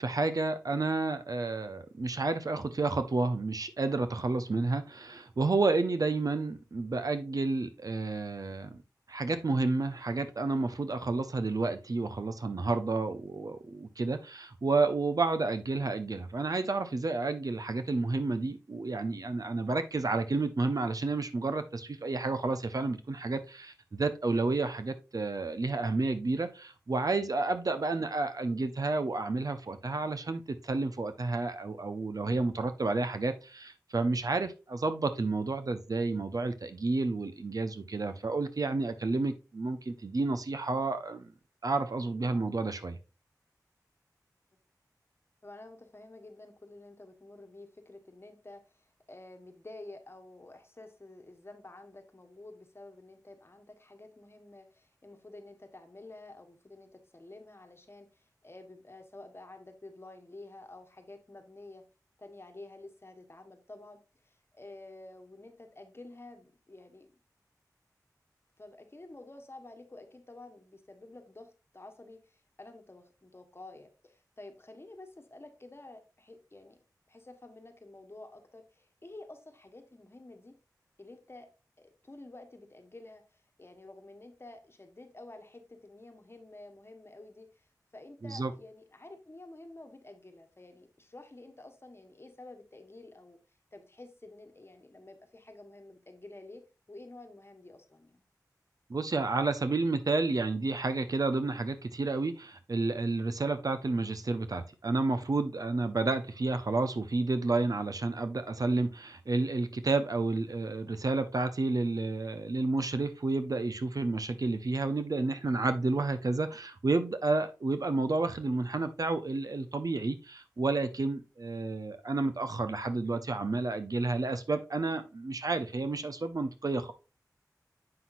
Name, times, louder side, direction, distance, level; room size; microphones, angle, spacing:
voice 1, 0.0-8.8 9.1-41.3 41.6-43.0 88.2-88.5 98.9-126.9, right 3 dB, 60° right, 0.7 m, -30 dB
voice 2, 45.4-61.9 62.2-67.1 68.6-76.8 77.1-80.6 81.0-81.5 81.8-93.4 93.7-98.2, left 2 dB, 35° left, 1.3 m, -50 dB
7.7 x 5.7 x 2.6 m
wide cardioid pair, 55°, 7 cm